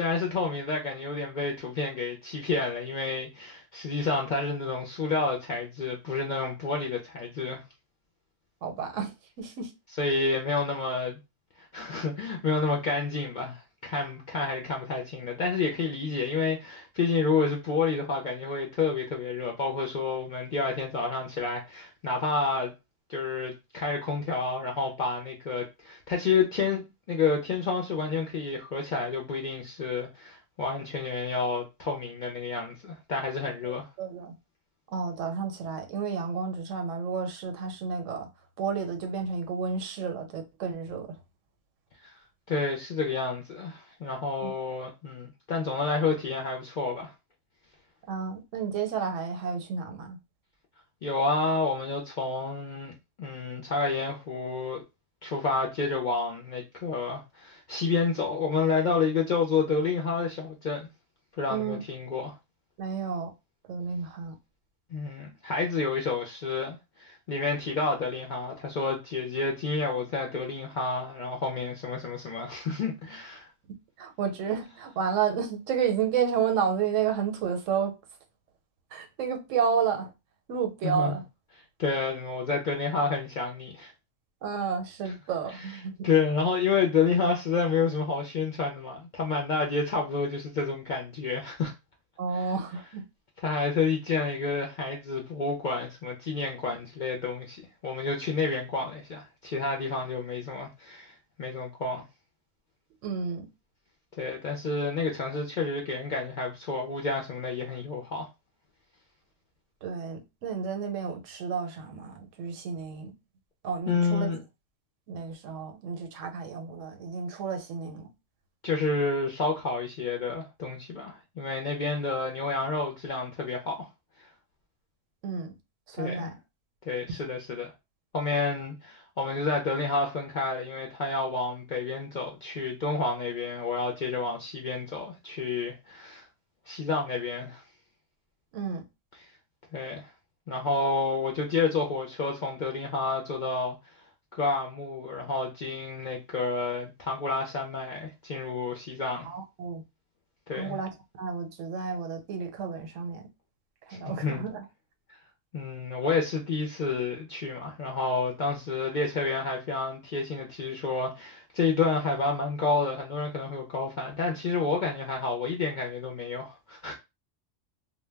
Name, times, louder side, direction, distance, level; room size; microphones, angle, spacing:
voice 1, 0.0-7.6 10.0-11.2 11.6-22.7 23.1-33.9 42.0-42.1 42.5-47.1 51.0-52.9 53.2-54.8 55.2-60.9 61.4-62.3 64.9-73.5 80.8-81.2 81.8-83.9 85.0-85.1 85.5-91.7 92.3-92.5 93.4-102.0 104.2-108.3 113.9-114.4 118.6-123.9 124.2-124.3 126.0-126.3 126.9-127.7 128.1-136.2 136.7-137.6 139.1-139.3 139.7-140.1 140.5-143.8 144.3-149.3 150.5-150.8 153.9-154.4 155.5-166.9, left 4 dB, 60° left, 0.5 m, -29 dB
voice 2, 8.6-9.7 33.6-34.3 34.9-38.3 38.6-41.1 44.4-44.5 48.0-50.2 61.5-61.8 62.8-63.3 63.7-64.4 74.0-78.0 78.9-80.1 80.5-81.2 84.4-86.1 92.2-93.0 103.0-103.5 109.8-113.1 113.6-114.3 115.1-118.1 125.2-125.6 125.9-126.4 138.5-138.8 149.2-149.8 150.5-150.9 151.2-153.3 153.9-154.6, right 6 dB, 80° right, 1.0 m, -31 dB
2.1 x 2.1 x 3.2 m
omnidirectional pair, 1.3 m